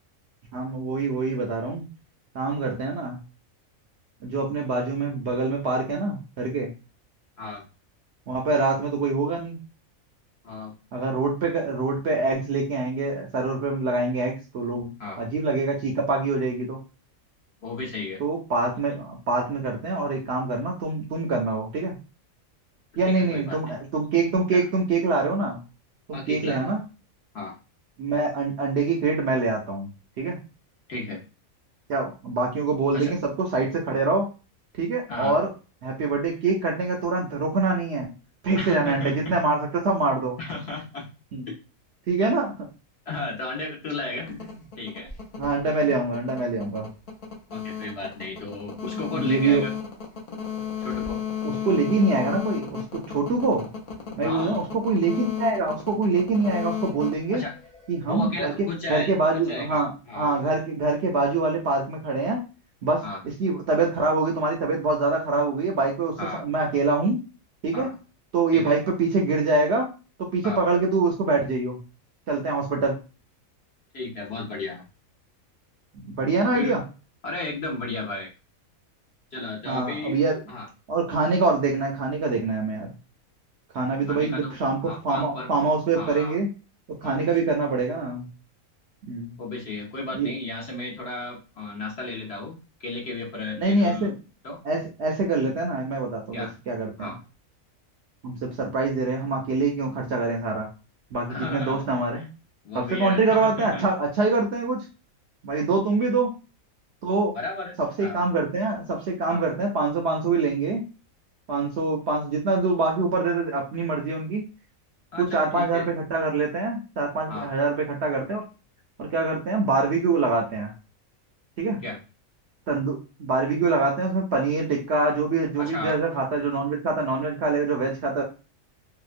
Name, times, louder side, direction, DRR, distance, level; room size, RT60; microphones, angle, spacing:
voice 1, 0.5-1.8 2.3-3.2 4.2-6.7 8.3-9.6 10.9-16.8 18.2-22.0 23.0-25.6 26.1-26.8 28.0-29.9 30.2-30.4 31.9-34.3 34.8-35.5 35.8-38.1 38.4-40.4 41.3-41.5 42.1-42.5 45.4-46.9 49.1-49.6 51.4-53.7 54.2-57.4 57.9-58.5 58.9-62.4 62.8-67.2 67.6-67.9 68.3-69.9 70.2-71.8 72.3-73.0 76.0-76.8 79.6-80.4 80.9-82.9 83.7-86.5 86.9-88.3 89.0-89.4 90.1-90.3 93.6-94.1 94.6-97.1 98.2-100.7 101.1-102.3 102.7-104.8 105.4-106.3 107.0-107.3 107.8-110.8 111.5-114.4 115.2-118.4 119.0-120.7 121.6-121.8 122.7-128.2, right 3 dB, 65° right, 1 dB, 0.7 m, -25 dB
voice 2, 10.4-10.7 15.0-15.2 17.6-18.2 23.0-23.8 24.5-24.7 26.1-26.7 27.3-27.6 30.9-31.2 32.9-33.1 35.1-35.4 38.5-39.4 40.4-41.1 43.1-44.4 44.8-45.1 47.5-49.7 50.8-51.2 54.2-54.7 57.3-57.5 58.1-60.4 63.0-63.2 66.2-66.5 67.7-68.0 68.5-68.8 70.4-70.6 73.9-74.8 76.5-76.8 77.2-78.3 79.3-80.2 80.5-80.7 84.1-85.5 85.9-86.4 87.0-87.3 89.4-94.1 94.4-94.6 96.3-96.5 97.0-97.2 101.3-101.9 102.6-103.8 107.3-108.3 109.3-109.4 115.1-115.9 117.3-117.5 121.8-122.0 125.6-126.0, left 3 dB, 55° left, -1 dB, 0.9 m, -34 dB
sound 1, 44.3-58.1, left 8 dB, 85° left, 0.3 m, -33 dB
2.7 x 2.0 x 2.4 m, 0.32 s
omnidirectional pair, 1.4 m